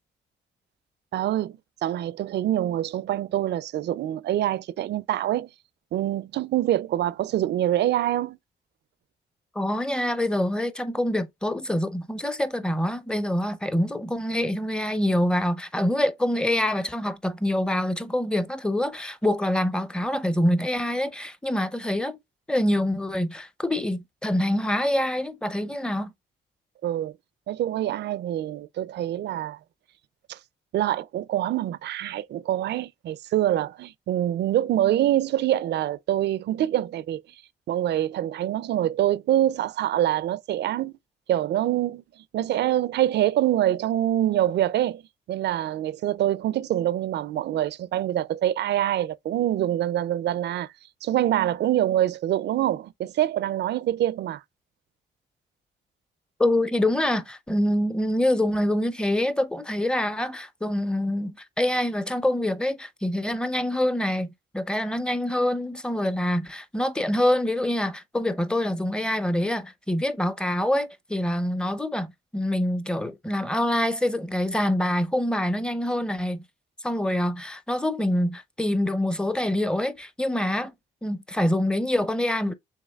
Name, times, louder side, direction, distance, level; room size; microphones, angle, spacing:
voice 1, 1.1-5.5 5.9-8.4 26.8-27.1 27.5-29.6 30.3-30.4 30.7-37.2 37.7-40.9 41.3-42.0 42.3-45.0 45.3-50.7 51.0-54.4, right 12 dB, 60° right, 0.4 m, -25 dB
voice 2, 9.6-22.2 22.5-26.1 56.4-64.3 64.5-72.1 72.3-76.4 76.8-80.7 81.0-82.5, left 1 dB, 5° left, 0.6 m, -25 dB
6.4 x 3.4 x 2.3 m
cardioid pair, 90°, 20 cm